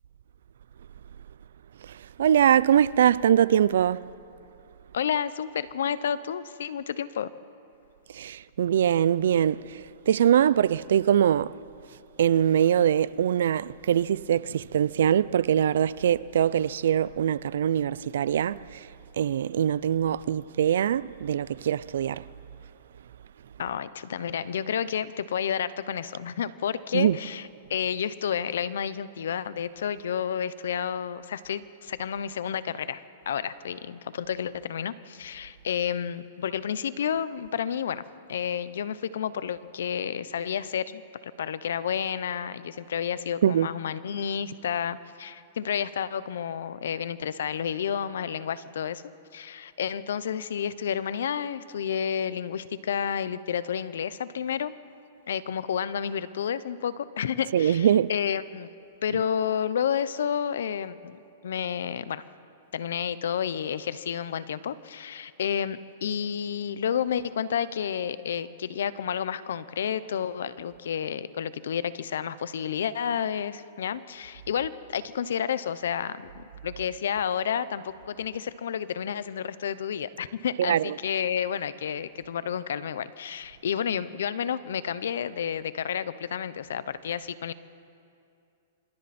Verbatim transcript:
Hola, ¿cómo estás? Tanto tiempo. Hola, súper, ¿cómo has estado tú? Sí, mucho tiempo. Bien, bien. Te llamaba porque estoy como en medio de una crisis existencial, porque la verdad es que tengo que elegir una carrera universitaria eh, y no tengo idea de lo que quiero estudiar. Ay, chuta, mira, yo creo que te puedo ayudar harto con eso, porque eh, yo estuve en la misma disyuntiva. De hecho, yo he estudiado, o sea, estoy sacando mi segunda carrera ahora, estoy a punto de que la termino. Em, porque al principio, para mí, bueno, eh, yo me fui como por lo que sabía hacer, para, para lo que era buena. Yo siempre había sido como más humanista, siempre había estado como eh, bien interesada en los idiomas, el lenguaje y todo eso. Entonces decidí estudiar humanidades, estudié lingüística y literatura inglesa primero, eh, como jugando a mis virtudes un poco. Sí. Eh, pero luego de eso, eh, me, bueno, terminé y todo y ejercí un buen tiempo. Eh, y luego me di cuenta de que eh, quería como algo más concreto, algo que, con lo que tuviera quizá más posibilidades, ¿ya? Igual hay que considerar eso, o sea, lo que decía ahora tampoco tiene que ser como lo que terminas haciendo el resto de tu vida. Así Claro. que, bueno, hay que, que tomarlo con calma igual. Y bueno, yo, yo al menos me cambié de, de carrera completamente, o sea, partí así con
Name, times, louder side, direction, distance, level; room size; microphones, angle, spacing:
voice 1, 1.9-4.1 8.1-11.5 12.2-18.9 19.1-22.3 26.9-27.2 43.4-43.7 57.5-58.1 59.1-59.2 80.6-81.0, right 9 dB, 75° right, 0.5 m, -23 dB
voice 2, 4.9-7.3 23.6-38.0 38.3-49.0 49.3-54.7 55.3-58.7 59.0-61.2 61.4-62.2 62.7-87.5, left 8 dB, 80° left, 0.9 m, -30 dB
27.5 x 26.0 x 4.4 m
hypercardioid pair, 135°, 0 cm